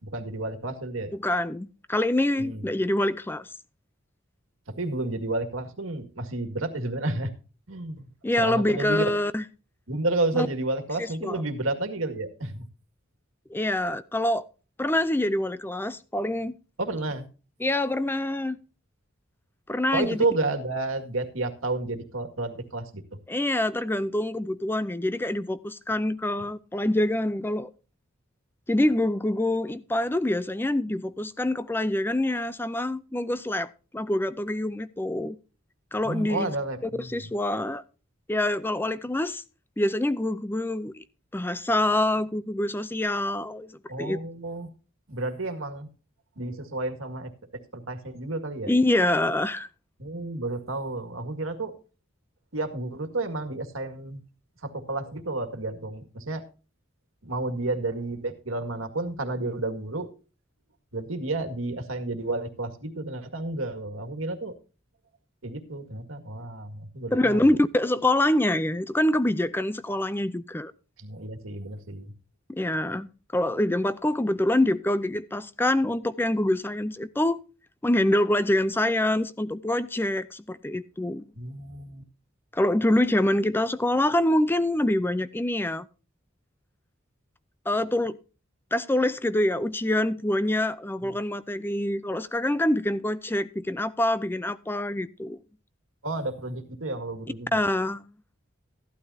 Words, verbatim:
Bukan jadi wali kelas berarti ya? Bukan. Kali ini nggak hmm. jadi wali kelas. Tapi belum jadi wali kelas pun masih berat ya sebenarnya. Iya, lebih ke... Bener kalau misalnya jadi wali kelas mungkin lebih berat lagi kali ya? Iya, kalau pernah sih jadi wali kelas, paling... Oh pernah? Iya, pernah. Pernah. Oh jadi... itu gak, gak, gak tiap tahun jadi wali kelas gitu? Iya, tergantung kebutuhannya. Jadi kayak difokuskan ke pelajaran. Kalau Jadi guru-guru I P A itu biasanya difokuskan ke pelajarannya sama ngurus lab, laboratorium itu. Kalau oh, di oh, siswa, ya kalau wali kelas biasanya guru-guru bahasa, guru-guru sosial, seperti oh, itu. Berarti emang disesuaikan sama expertise-nya juga kali ya? Iya. Hmm, baru tahu. Aku kira tuh tiap guru tuh emang di-assign satu kelas gitu loh, tergantung. Maksudnya mau dia dari background manapun, karena dia udah guru, berarti dia di-assign jadi wali kelas gitu. Ternyata enggak loh. Aku kira tuh kayak gitu. Ternyata wah. Tergantung juga sekolahnya ya. Itu kan kebijakan sekolahnya juga. Oh, iya sih, benar sih. Ya, kalau di tempatku kebetulan diprioritaskan untuk yang guru sains itu menghandle pelajaran sains untuk project seperti itu. Hmm. Kalau dulu zaman kita sekolah kan mungkin lebih banyak ini ya. Uh, tul tes tulis gitu ya, ujian buahnya menghafalkan materi. Kalau sekarang kan bikin project, bikin apa, bikin apa gitu. Oh, ada project gitu ya kalau gitu. Iya.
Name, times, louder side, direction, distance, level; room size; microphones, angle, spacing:
voice 1, 0.0-1.1 2.4-2.6 4.7-7.3 7.7-8.1 8.4-9.1 9.9-12.7 16.8-17.3 19.9-23.2 36.0-37.1 43.9-44.7 45.1-45.9 46.4-48.7 50.0-51.7 52.5-54.2 54.6-56.4 57.2-60.1 60.9-64.5 65.4-67.5 71.0-72.1 81.3-82.0 91.0-91.1 96.0-97.6, right 2 dB, 90° right, 1.9 m, -31 dB
voice 2, 1.2-3.5 8.2-9.4 10.3-10.5 11.2-11.3 13.5-14.5 14.8-16.5 17.6-18.6 19.7-20.2 23.3-27.7 28.7-33.7 33.9-35.4 35.9-36.5 37.1-37.8 38.3-39.4 39.8-41.0 41.3-44.2 48.7-49.7 67.1-70.7 72.5-77.4 77.8-81.2 82.5-85.9 87.7-88.2 88.7-95.4 97.5-98.0, left 1 dB, 10° left, 0.4 m, -25 dB
14.5 x 12.0 x 2.7 m
head